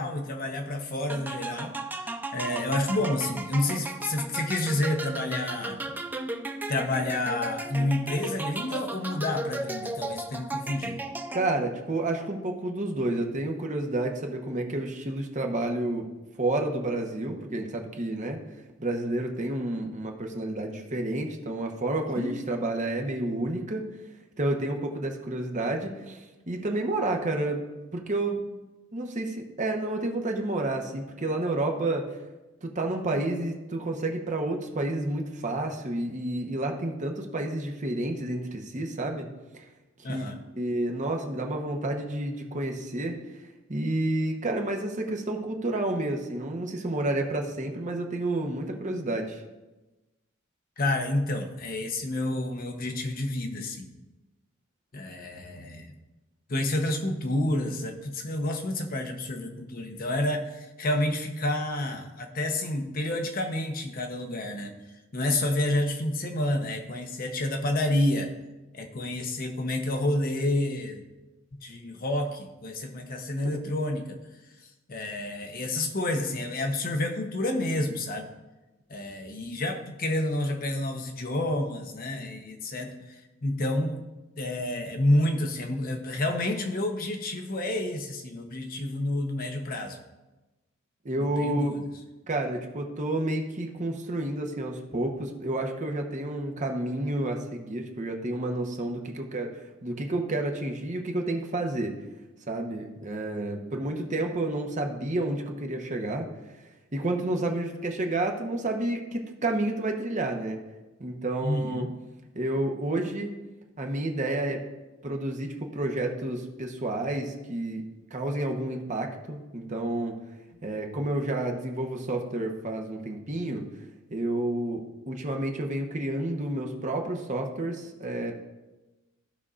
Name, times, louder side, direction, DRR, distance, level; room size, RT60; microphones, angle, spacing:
voice 1, 0.0-1.7 2.3-5.9 6.7-11.0 22.2-22.4 40.0-40.4 50.8-53.9 54.9-55.9 56.5-64.7 65.1-68.3 68.7-71.0 71.6-74.2 74.9-78.3 78.9-84.0 84.4-90.0 91.2-91.8 111.4-111.9, left 1 dB, 45° left, 4 dB, 0.9 m, -29 dB
sound 1, 1.1-11.8, right 2 dB, 10° right, 0.4 m, -35 dB
voice 2, 11.3-16.1 16.4-18.4 18.8-23.9 24.4-27.6 27.9-28.4 28.9-32.1 32.6-39.3 39.5-39.7 40.1-40.2 40.6-43.2 43.7-49.4 91.0-91.8 92.3-101.9 102.5-106.3 106.9-110.6 111.0-111.9 112.3-113.3 113.8-114.6 115.0-117.8 118.1-120.2 120.6-123.6 124.1-128.3, right 2 dB, 40° right, 3 dB, 0.9 m, -30 dB
15.0 x 5.4 x 2.5 m, 1.1 s
head